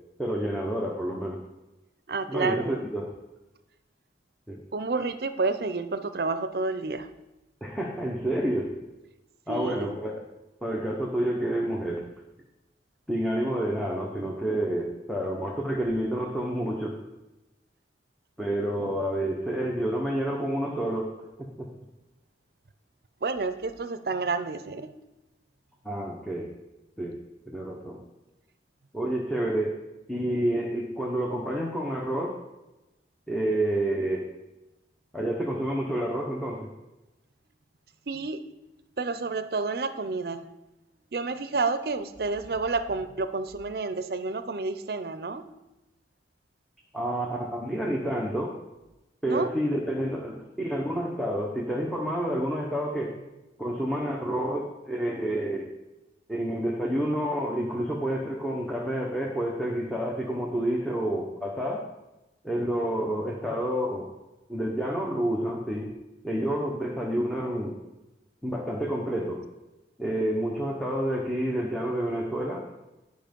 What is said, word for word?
pero llenadora por lo menos. Ah, claro. No, sí. Un burrito y puedes seguir con tu trabajo todo el día. ¿En serio? Sí. Ah, bueno, pues, para el caso tuyo que eres mujer, sin ánimo de nada, ¿no? Sino que, o sea, a lo mejor tus requerimientos no son muchos, pero a veces yo no me lleno con uno solo. Bueno, es que estos están grandes, ¿eh? Ah, ok, sí, tienes razón. Oye, chévere, y eh, cuando lo acompañas con arroz, eh, ¿allá se consume mucho el arroz entonces? Sí, pero sobre todo en la comida. Yo me he fijado que ustedes luego la, lo consumen en desayuno, comida y cena, ¿no? Ah, mira, ni tanto, pero ¿no? Sí, dependiendo, sí, en algunos estados, si te has informado de algunos estados que consuman arroz eh, eh, en el desayuno, incluso puede ser con carne de res, puede ser guisada así como tú dices, o asada, en los estados del llano lo usan, sí, ellos desayunan bastante completo. Eh, muchos estados de aquí, del llano de Venezuela,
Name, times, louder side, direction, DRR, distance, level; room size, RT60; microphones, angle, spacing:
voice 1, 0.2-1.4 2.3-3.1 4.5-4.6 7.6-8.7 9.5-10.1 10.6-12.1 13.1-17.0 18.4-21.1 21.4-21.7 25.8-26.5 27.0-27.2 27.5-28.0 28.9-29.8 30.1-32.4 33.3-34.3 35.1-36.7 46.9-48.5 49.2-53.2 53.6-55.7 56.3-61.8 62.4-64.1 64.5-65.9 66.2-67.8 68.4-69.4 70.0-72.7, right 1 dB, ahead, -3 dB, 0.9 m, -29 dB
voice 2, 2.1-2.8 4.7-7.1 9.5-9.9 23.2-24.9 38.1-38.4 39.0-40.4 41.1-45.4 49.3-49.5, right 3 dB, 60° right, 11 dB, 0.5 m, -30 dB
10.0 x 5.2 x 5.2 m, 0.98 s
head